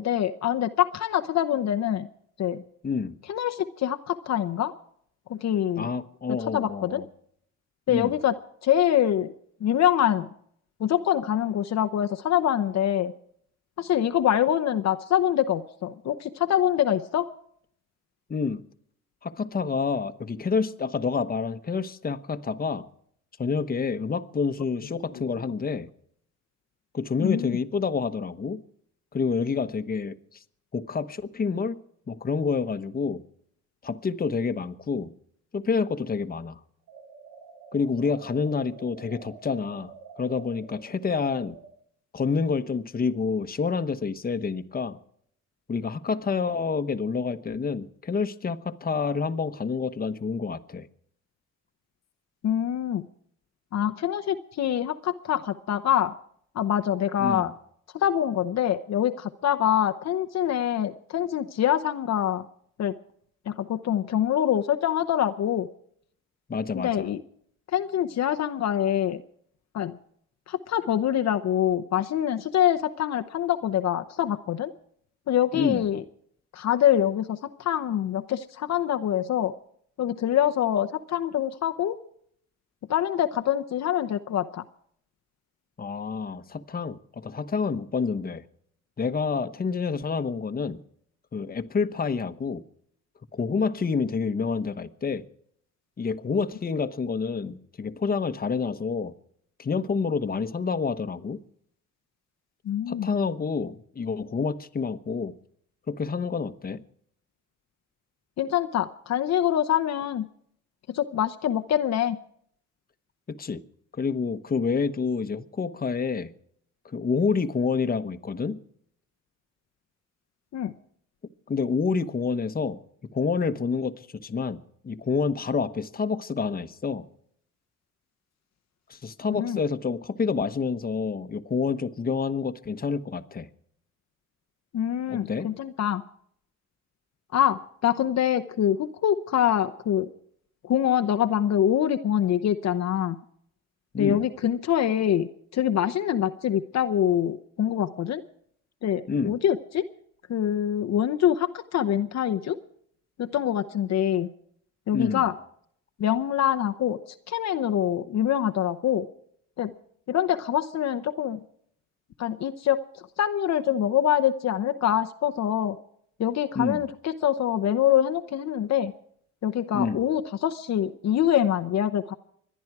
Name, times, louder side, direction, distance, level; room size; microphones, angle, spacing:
voice 1, 0.0-2.1 2.4-2.6 3.3-4.7 5.3-5.9 6.5-7.0 7.9-8.3 8.6-9.3 9.6-10.3 10.8-13.1 13.8-17.3 27.2-27.6 52.4-53.0 53.7-56.1 56.5-57.5 57.9-62.5 62.8-62.9 63.5-65.7 66.7-67.2 67.7-69.2 69.7-70.0 70.5-74.7 75.3-76.0 76.5-79.5 80.0-82.0 82.9-84.6 102.6-103.1 108.4-110.3 110.9-112.2 120.5-120.7 129.3-129.6 134.7-136.0 137.3-140.1 140.6-143.2 144.0-148.2 148.8-149.9 150.3-152.6 153.2-154.3 154.9-155.3 156.0-157.0 157.3-159.1 159.6-159.7 160.1-161.4 162.2-162.8 163.2-165.8 166.2-168.9 169.4-172.1, left 10 dB, 60° left, 0.9 m, -25 dB
voice 2, 2.8-3.2 5.8-7.0 7.9-8.1 18.3-18.6 19.2-22.9 23.4-25.9 26.9-28.6 29.1-30.2 30.7-31.8 32.1-33.2 33.8-35.1 35.5-36.6 37.7-39.9 40.2-41.6 42.1-45.0 45.7-50.9 57.2-57.5 66.5-67.1 75.5-75.9 85.8-88.4 89.0-90.8 91.3-92.6 93.3-95.2 96.0-99.1 99.6-101.4 102.9-105.3 105.9-106.8 113.3-113.6 114.0-116.3 116.8-118.6 121.5-122.8 123.1-124.6 124.8-127.1 128.9-133.5 135.1-135.5 143.9-144.2 149.1-149.4 154.9-155.3 166.5-166.8 169.7-170.0, left 5 dB, 30° left, 1.1 m, -28 dB
sound 1, 36.9-41.7, right 5 dB, 80° right, 4.0 m, -48 dB
25.0 x 10.5 x 4.7 m
cardioid pair, 90°, 30 cm